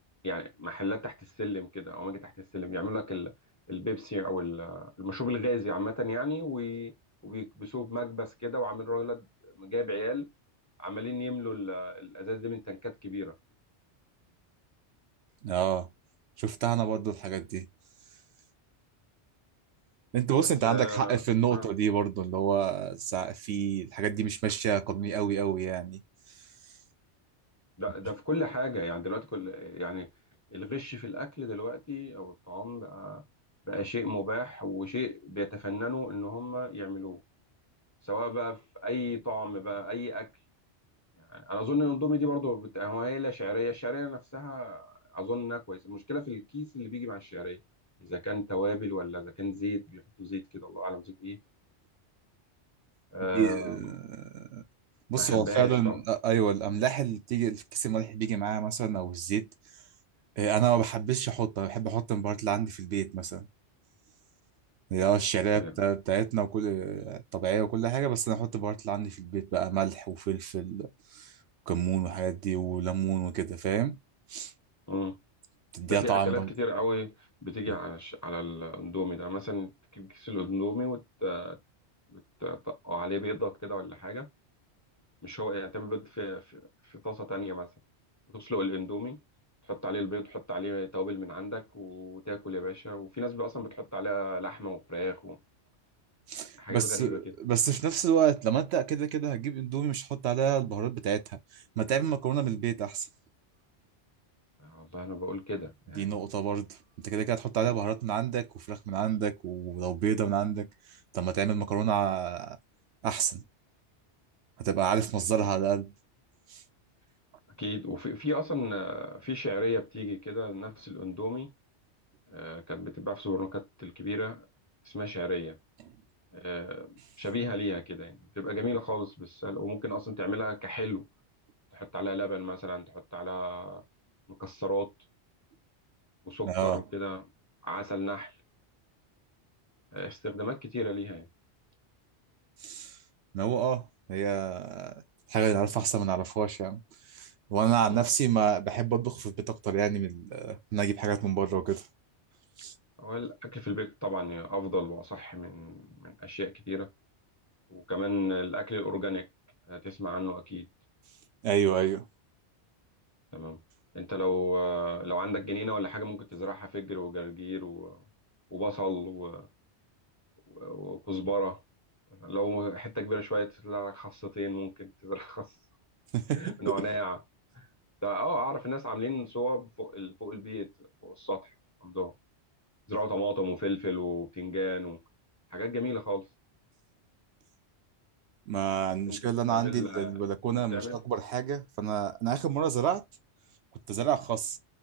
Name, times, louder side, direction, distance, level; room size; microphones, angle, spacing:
voice 1, 0.2-3.3 3.7-6.9 7.2-10.3 10.8-13.3 20.6-21.2 21.5-21.7 27.8-30.1 30.5-33.2 33.7-37.2 38.0-40.3 41.2-47.6 48.0-51.4 53.1-53.9 55.1-56.0 65.5-65.7 74.9-75.2 75.8-77.1 77.4-81.6 82.1-84.3 85.2-87.7 88.3-89.2 89.7-95.4 96.6-97.2 104.6-106.2 115.4-115.5 117.6-121.5 122.3-124.4 124.8-125.6 126.3-131.0 131.7-133.8 134.4-134.9 136.3-137.2 137.6-138.3 139.9-141.2 147.9-148.0 153.0-156.9 157.7-159.3 159.7-160.6 163.3-163.6 163.9-168.0 168.5-169.5 170.5-171.6 172.1-175.5 176.3-177.2 177.5-177.7 178.0-180.7 181.0-181.5 181.8-182.1 182.9-185.0 185.5-186.3 189.1-189.2 189.5-190.1 190.7-191.0, left 1 dB, 20° left, 0.6 m, -34 dB
voice 2, 15.4-15.9 16.4-17.7 20.1-26.0 53.3-54.6 55.1-59.5 60.4-63.5 64.9-71.3 71.7-74.0 74.3-74.5 75.7-76.5 77.7-77.8 96.3-101.4 101.8-103.1 106.0-106.7 107.0-110.7 111.1-112.6 113.0-113.4 114.6-115.9 116.5-116.6 136.4-136.8 142.6-143.0 143.3-145.0 145.3-146.8 147.1-151.8 152.6-152.7 161.4-162.1 176.1-176.8 188.5-193.0 193.9-194.6, right 9 dB, 75° right, 0.8 m, -29 dB
2.7 x 2.5 x 3.8 m
omnidirectional pair, 1.2 m